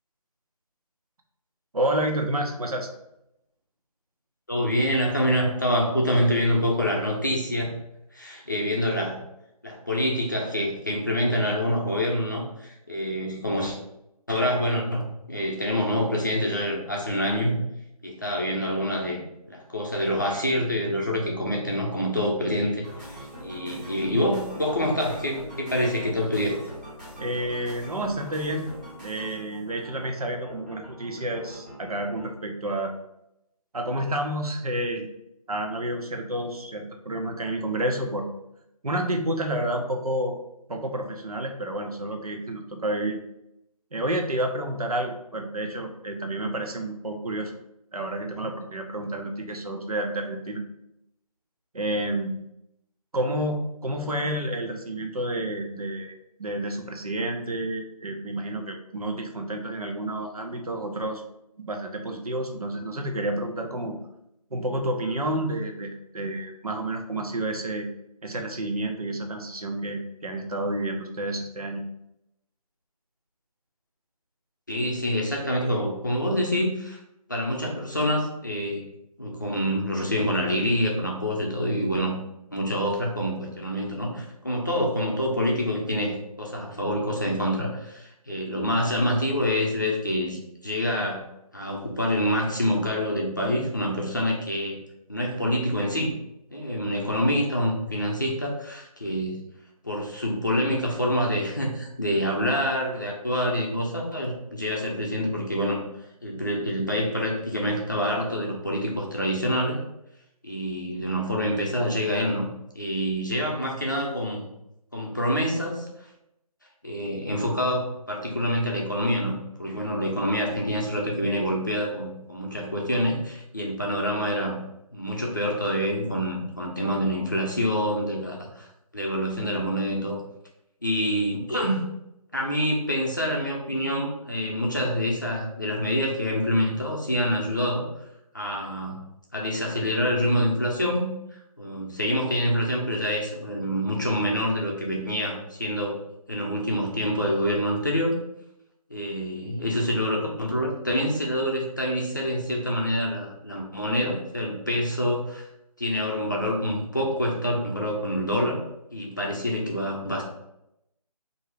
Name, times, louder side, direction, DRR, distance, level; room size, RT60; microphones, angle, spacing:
voice 1, 1.7-2.9 27.2-28.7 29.0-32.9 33.7-35.1 35.5-38.3 38.8-40.3 40.7-43.2 43.9-47.6 47.9-50.6 51.7-52.4 53.1-56.1 56.4-61.2 61.6-64.0 64.5-67.9 68.2-71.8, right 1 dB, 65° right, 3 dB, 0.9 m, -30 dB
voice 2, 4.5-7.8 8.1-9.2 9.6-13.8 14.3-17.6 18.0-26.6 74.7-77.0 77.3-78.8 79.2-82.2 82.5-91.2 91.5-94.8 95.1-96.1 96.5-99.4 99.8-105.8 106.2-109.8 110.4-112.5 112.7-114.5 114.9-115.8 116.8-124.6 124.9-128.7 128.9-130.2 130.8-131.8 132.3-137.9 138.3-139.0 139.3-141.1 141.6-145.9 146.3-148.2 148.9-155.5 155.8-158.6 158.9-160.2, equal, 30° left, -1 dB, 0.6 m, -26 dB
sound 1, 22.8-32.2, equal, 15° right, 1.0 m, -42 dB
3.9 x 2.7 x 4.7 m, 0.83 s
figure-of-eight pair, 180°, 20 cm